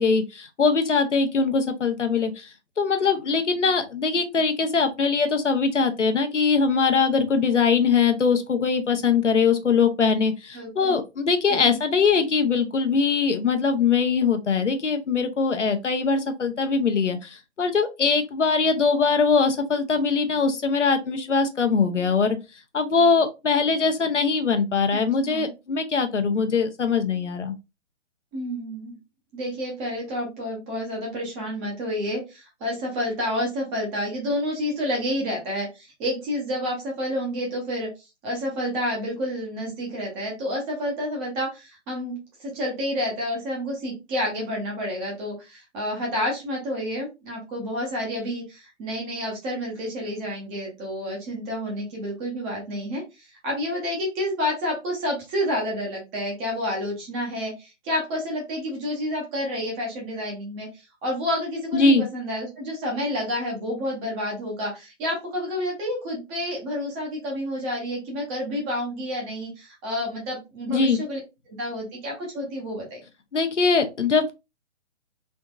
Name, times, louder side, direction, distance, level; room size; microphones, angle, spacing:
voice 1, 0.0-22.4 22.7-27.5 61.7-62.0 70.7-71.0 73.3-74.3, left 5 dB, 85° left, 0.8 m, -22 dB
voice 2, 10.5-10.9 11.5-11.8 24.9-25.5 28.3-28.9 29.3-37.9 38.2-71.2 71.5-73.0, equal, 10° right, 0.6 m, -29 dB
3.5 x 2.6 x 2.3 m
figure-of-eight pair, 135°, 35 cm